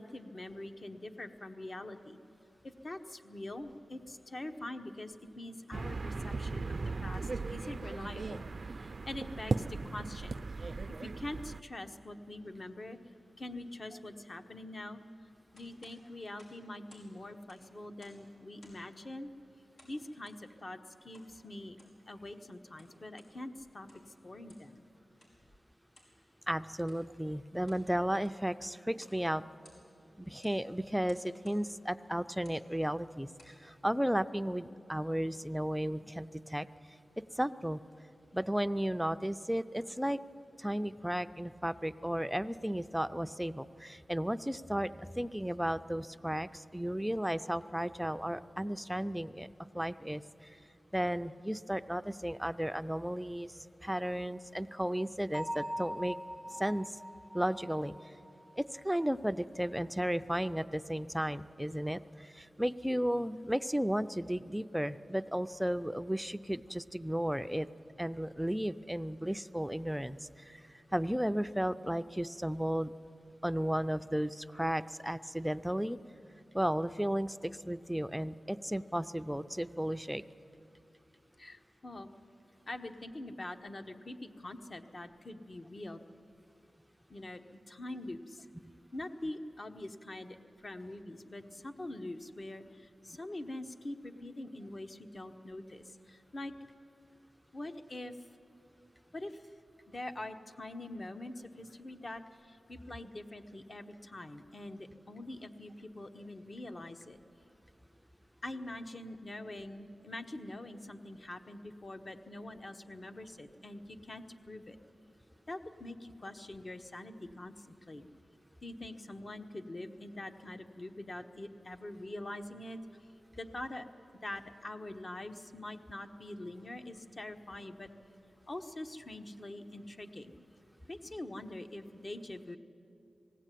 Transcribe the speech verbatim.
collective memory can differ from reality. If that's real, it's terrifying because it means our perception of the past isn't reliable. And it begs the question, if we can't trust what we remember, can we trust what's happening now? Do you think reality might be more flexible than we imagine? These kinds of thoughts keeps me awake sometimes, but I can't stop exploring them. Absolutely. The Mandela effect freaks me out beca- because it hints at alternate realities, overlapping with ours in a way we can't detect. It's subtle, but when you notice it, it's like tiny crack in the fabric or everything you thought was stable. And once you start thinking about those cracks, you realize how fragile our understanding of life is. Then you start noticing other anomalies, patterns, and coincidences that don't make sense logically. It's kind of addictive and terrifying at the same time, isn't it? Make you makes you want to dig deeper, but also wish you could just ignore it and live in blissful ignorance. Have you ever felt like you stumbled on one of those cracks accidentally? Well, the feeling sticks with you and it's impossible to fully shake. Oh, I've been thinking about another creepy concept that could be real, you know, time loops. Not the obvious kind from movies, but subtle loops where some events keep repeating in ways we don't notice. Like, what if what if there are tiny moments of history that replay differently every time and only a few people even realize it? I imagine knowing imagine knowing something happened before but no one else remembers it and you can't prove it. That would make you question your sanity constantly. Do you think someone could live in that kind of loop without it ever realizing it? The thought that that our lives might not be linear is terrifying but also strangely intriguing. Makes me wonder if deja vu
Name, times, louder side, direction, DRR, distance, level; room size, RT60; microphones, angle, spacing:
voice 1, 0.0-2.2 2.8-8.5 8.8-10.4 10.9-13.0 13.4-15.0 15.5-19.3 19.8-20.8 21.0-21.8 22.1-23.9 24.2-24.8 81.4-82.1 82.7-86.0 87.1-88.4 88.9-90.4 90.6-96.5 97.5-98.1 99.1-99.4 99.9-107.2 108.4-114.8 115.5-118.1 118.6-122.8 123.4-123.8 124.2-127.9 128.5-130.3 130.8-132.6, left 1 dB, 45° left, 6 dB, 1.1 m, -44 dB
sound 1, 5.7-11.6, right 3 dB, 55° right, 0.4 m, -37 dB
sound 2, 15.5-17.1 17.4-18.3 18.6-18.9 19.8-20.4 21.1-21.3 21.7-22.0 22.6-23.3 23.7-24.1 24.5-24.7 25.2-25.4 25.9-26.2 26.8-27.0 27.5-27.9 28.2-28.5 28.9-29.2 29.5-30.0 30.4-30.6 31.1-31.6 32.3-32.6 33.2-33.6, left 1 dB, 90° left, 5.2 m, -61 dB
voice 2, 26.5-29.4 30.2-36.7 37.4-37.8 38.3-40.2 40.6-49.5 49.7-50.5 50.9-53.5 53.8-56.2 56.5-57.0 57.3-58.0 58.6-67.7 68.0-70.6 70.9-72.9 73.4-76.0 76.5-80.2, equal, 5° right, 11 dB, 0.5 m, -34 dB
Bell, 55.3-59.0, equal, 25° left, 0.7 m, -43 dB
19.5 x 16.5 x 9.2 m, 2.7 s
wide cardioid pair, 70°, 0 cm